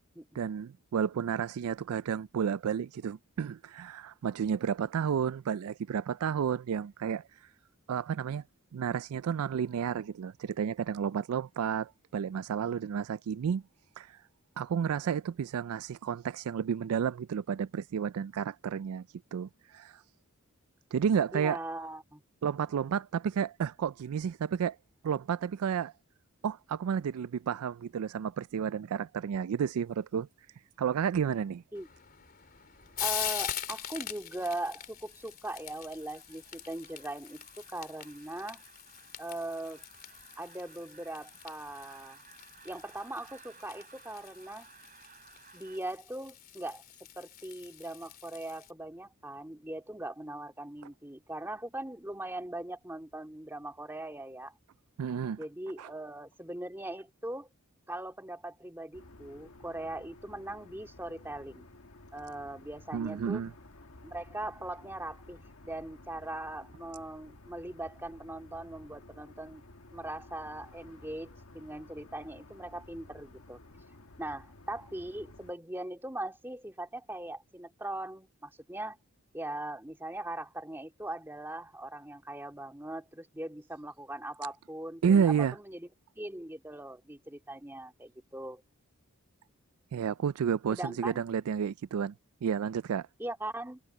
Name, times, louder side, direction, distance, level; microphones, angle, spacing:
voice 1, 0.3-7.2 7.9-8.4 8.7-13.6 14.0-14.2 14.6-19.1 19.3-20.0 20.9-21.6 22.4-24.8 25.0-25.9 26.4-30.3 30.8-31.6 55.0-55.4 55.8-55.9 62.9-63.5 85.0-85.5 89.9-92.1 92.4-93.1, right 7 dB, 80° right, 0.3 m, -31 dB
voice 2, 21.3-22.2 31.7-31.9 33.0-38.6 39.2-39.8 40.4-42.2 42.6-44.7 45.5-46.8 47.2-54.5 55.4-57.5 57.9-61.7 62.1-63.4 64.0-69.6 69.9-73.6 74.2-79.0 79.3-85.9 86.2-88.6 90.7-91.2 93.2-93.8, right 1 dB, 10° right, 2.1 m, -40 dB
sound 1, 29.9-30.8 31.1-45.8, right 6 dB, 40° right, 4.5 m, -59 dB
Frying (food), 31.7-48.7, left 11 dB, 40° left, 3.5 m, -43 dB
sound 2, 58.9-75.5, left 2 dB, 70° left, 1.5 m, -54 dB
head